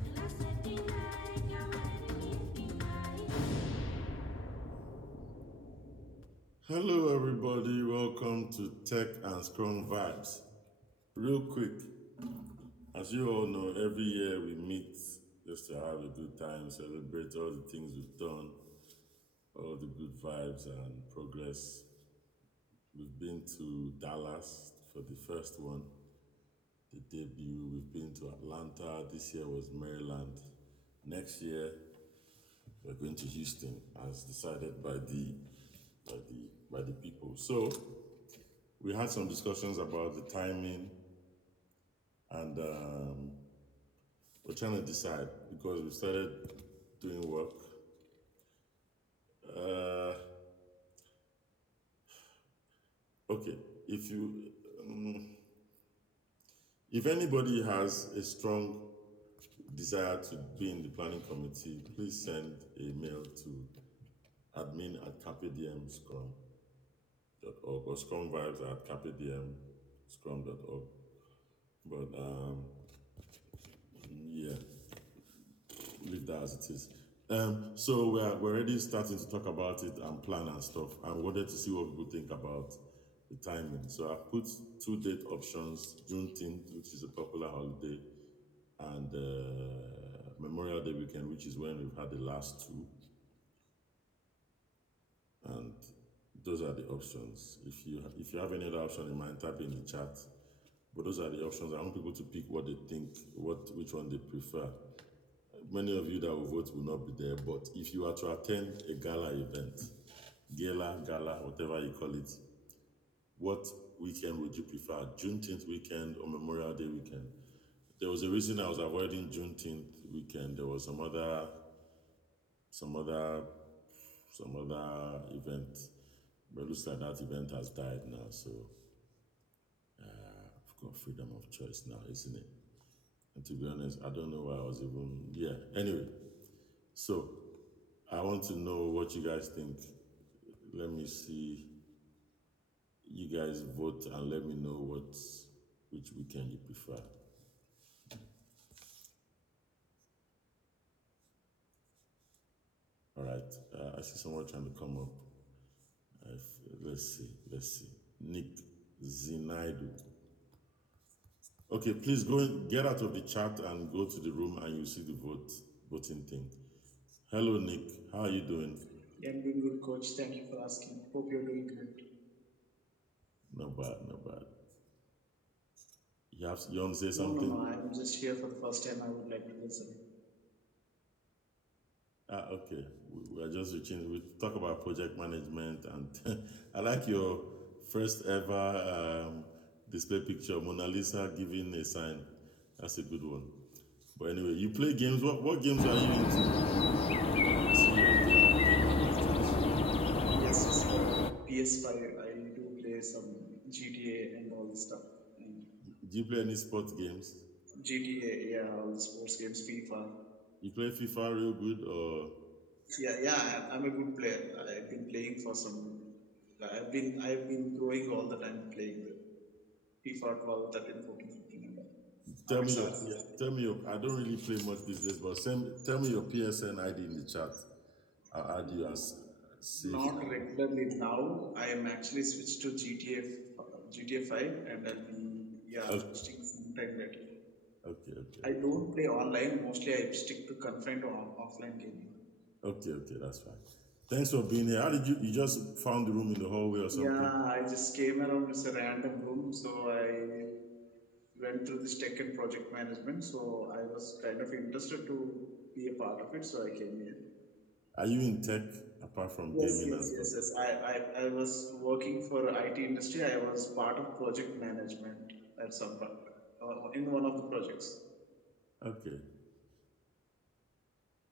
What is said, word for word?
Hello, everybody. Welcome to Tech and Scrum Vibes. Real quick, as you all know, every year we meet just to have a good time, celebrate all the things we've done, all the good vibes and progress. We've been to Dallas for the first one, the debut. We've been to Atlanta. This year was Maryland. Next year, we're going to Houston, as decided by the by the by the people. So we had some discussions about the timing, and um, we're trying to decide because we started doing work. Uh, okay, if you um, if anybody has a strong desire to be in the planning committee, please send a mail to admin at carpediem scrum dot org or scrumvibes at carpediem scrum dot org. But um, yeah, leave that as it is. Um, so we're, we're already starting to talk about it and plan and stuff. I wanted to see what people think about the timing. So I put two date options: Juneteenth, which is a popular holiday, and uh, Memorial Day weekend, which is when we've had the last two. And those are the options. If you if you have any other option in mind, type in the chat. But those are the options. I want people to pick what they think, what which one they prefer. Many of you that will vote will not be there, but if you are to attend a gala event, gala, gala, whatever you call it, what weekend would you prefer? Juneteenth weekend or Memorial Day weekend? There was a reason I was avoiding Juneteenth weekend. There was some other, some other. some other event, but it looks like that event has died now, so uh, I've got freedom of choice now, isn't it? And to be honest, I don't know why I was even, yeah, anyway. So, I want to know what you guys think. Let me see. You guys vote and let me know what, which weekend you prefer. All right, uh, I see someone trying to come up. Uh, let's see, let's see. Nick Zinaidu. Okay, please go and get out of the chat and go to the room and you see the vote voting thing. Hello, Nick. How are you doing? Yeah, I'm doing good, Coach. Thank you for asking. Hope you're doing good. Not bad, not bad. You have you want to say something? No, no, I'm just here for the first time. I would like to listen. Ah, okay. We are just reaching. We talk about project management, and I like your first ever um, display picture, Mona Lisa giving a sign. That's a good one. But anyway, you play games. What what games are you into? Yes, yes, uh, P S five. I do play some G T A and all this stuff. And do you play any sports games? G T A, yeah, all the sports games, FIFA. You play FIFA real good, or? Yeah, yeah, I'm a good player. I've been playing for some. I've been, I've been growing all the time playing the FIFA twelve, thirteen, fourteen, fifteen. Tell me, your, yeah, tell me your. I don't really play much these days, but send, tell me your P S N I D in the chat. I'll add you as. See. Not regularly now. I am actually switched to G T A, G T A five, and I'll be yeah okay. Sticking sometime later. Okay, okay. I don't play online. Mostly I stick to confined to offline gaming. Okay, okay, that's fine. Thanks for being here. How did you, you just found the room in the hallway or something? Yeah, I just came around. It's a random room. So I went through this tech and project management. So I was kind of interested to be a part of it. So I came here. Are you in tech apart from yes, gaming? Yes, yes, yes. I, I, I was working for I T industry. I was part of project management at some point. Uh, in one of the projects. Okay.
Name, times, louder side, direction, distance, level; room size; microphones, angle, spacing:
voice 1, 0.0-6.2, left 1 dB, 70° left, 1.7 m, -39 dB
voice 2, 6.6-10.4 11.2-11.8 12.2-15.2 15.5-18.5 19.5-21.8 22.9-24.7 24.9-25.9 26.9-30.4 31.0-31.8 32.8-37.8 38.3-38.4 38.8-40.9 42.3-43.4 44.4-46.6 47.0-47.7 49.4-50.3 52.1-52.3 53.3-53.6 53.9-55.3 56.9-58.8 59.6-63.7 64.5-66.4 67.4-69.6 70.2-70.9 71.8-72.7 73.3-75.0 75.3-75.4 75.7-77.0 77.3-82.8 83.3-88.0 88.8-92.9 95.4-95.9 96.3-100.2 100.9-104.8 105.5-112.4 113.4-113.7 114.0-117.3 118.0-121.5 122.7-123.5 124.0-125.9 126.5-128.7 130.0-130.5 130.8-132.5 133.4-136.1 137.0-137.3 138.1-139.9 140.5-141.6 143.0-145.4 145.9-147.1 148.1-148.3 148.8-149.0 153.2-155.2 156.2-157.9 158.2-158.5 159.0-160.0 161.7-165.6 165.9-166.6 167.3-168.8 173.5-174.5 176.3-177.6 182.3-187.5 187.9-189.5 189.9-192.3 192.8-193.5 194.2-196.6 197.6-199.8 205.8-207.4 210.6-212.3 222.3-227.6 228.3-229.3 229.6-230.3 231.7-231.8 235.8-236.0 237.8-238.5 242.6-243.8 244.1-247.3 257.9-258.7 259.0-260.3 268.8-269.3, right 2 dB, 25° right, 0.5 m, -39 dB
voice 3, 169.2-171.9 177.1-180.0 199.4-199.8 200.3-205.0 205.4-205.6 207.7-210.1 212.9-215.9 216.6-219.2 220.0-221.2 221.5-221.8 222.4-222.9 228.6-229.0 229.8-236.0 236.2-237.2 238.4-242.1 246.9-250.5 251.3-255.4 255.8-257.2 259.5-265.2 265.6-266.2 266.6-268.0, right 2 dB, 45° right, 1.3 m, -37 dB
sound 1, 195.8-201.3, left 4 dB, 30° left, 0.5 m, -28 dB
24.5 x 14.0 x 3.2 m
head